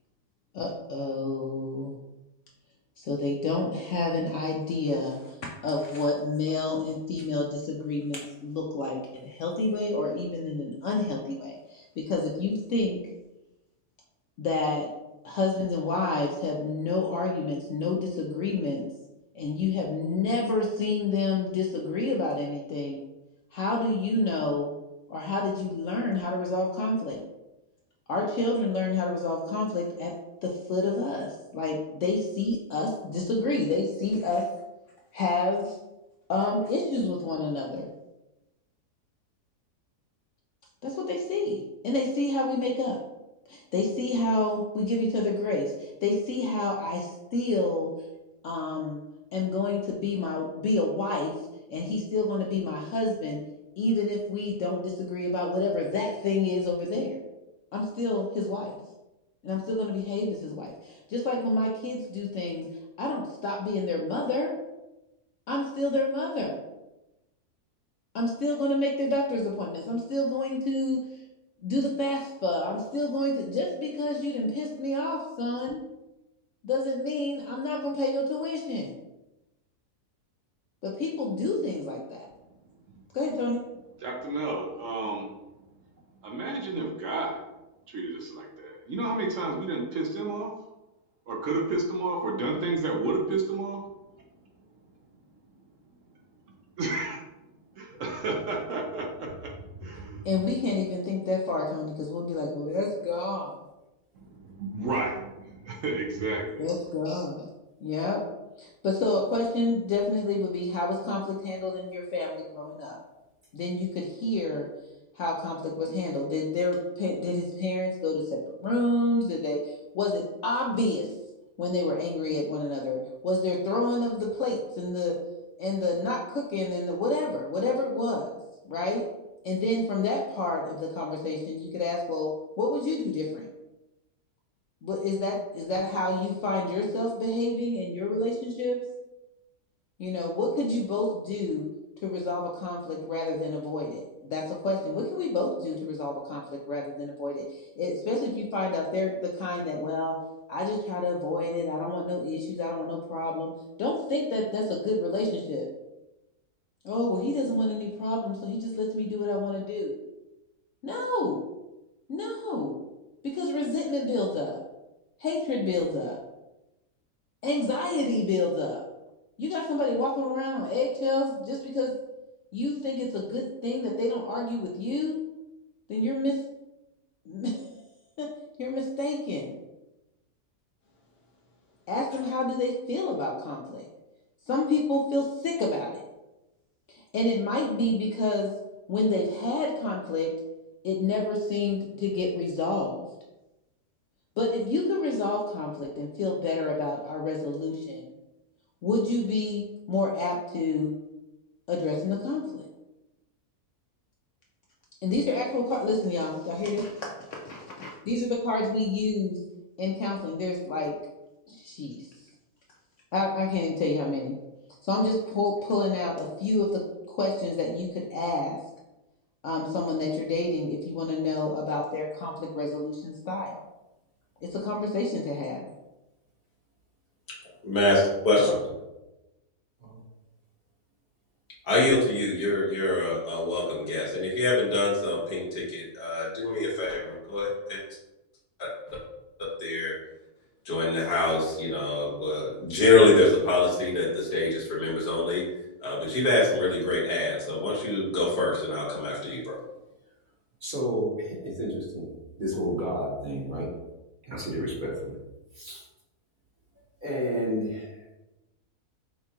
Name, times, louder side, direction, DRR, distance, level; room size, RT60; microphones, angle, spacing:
voice 1, 0.5-2.0 3.0-13.0 14.4-14.9 15.2-18.9 19.3-23.1 23.5-24.7 25.1-27.2 28.1-30.1 30.4-34.5 35.1-35.8 36.3-37.9 40.8-43.0 43.5-47.9 48.4-49.0 49.3-51.3 51.7-53.4 53.8-57.2 57.7-58.8 59.4-62.7 63.0-64.6 65.5-66.6 68.1-71.0 71.6-75.8 76.6-78.9 80.8-82.2 83.1-83.6 100.2-103.5 106.6-107.5 107.8-108.2 108.6-113.0 113.5-114.7 115.2-121.1 121.6-125.2 125.6-128.4 128.7-129.0 129.4-133.5 134.8-138.8 140.0-141.7 142.0-150.2 150.5-153.5 153.8-155.7 156.8-159.9 160.8-161.4 162.1-162.7 163.2-164.6 165.2-166.2 167.4-168.8 169.4-171.9 172.5-175.2 175.9-176.4 177.3-177.8 178.2-178.3 178.6-179.6 181.9-183.9 184.5-186.0 186.9-188.5 188.9-190.3 190.8-193.1 194.4-198.1 198.8-200.9 201.7-202.6 205.0-209.4 209.8-210.9 211.5-212.3 213.1-214.4 214.8-218.6 219.4-223.6 224.4-225.6, left 2 dB, 70° left, 0 dB, 0.7 m, -29 dB
voice 2, 84.0-85.3 86.2-87.4 87.9-90.5 91.3-93.8 96.8-97.2 97.8-100.3 104.3-106.7, right 3 dB, 60° right, -1 dB, 0.9 m, -31 dB
voice 3, 227.6-228.5 231.7-237.8 238.6-239.0 239.4-239.9 240.7-245.4 245.8-249.6, left 2 dB, 85° left, -5 dB, 1.8 m, -25 dB
voice 4, 250.6-252.1 252.4-253.7 254.3-255.1 255.5-255.8 257.0-257.9, equal, 35° right, -5 dB, 1.0 m, -31 dB
5.8 x 2.3 x 2.8 m, 0.98 s
omnidirectional pair, 1.6 m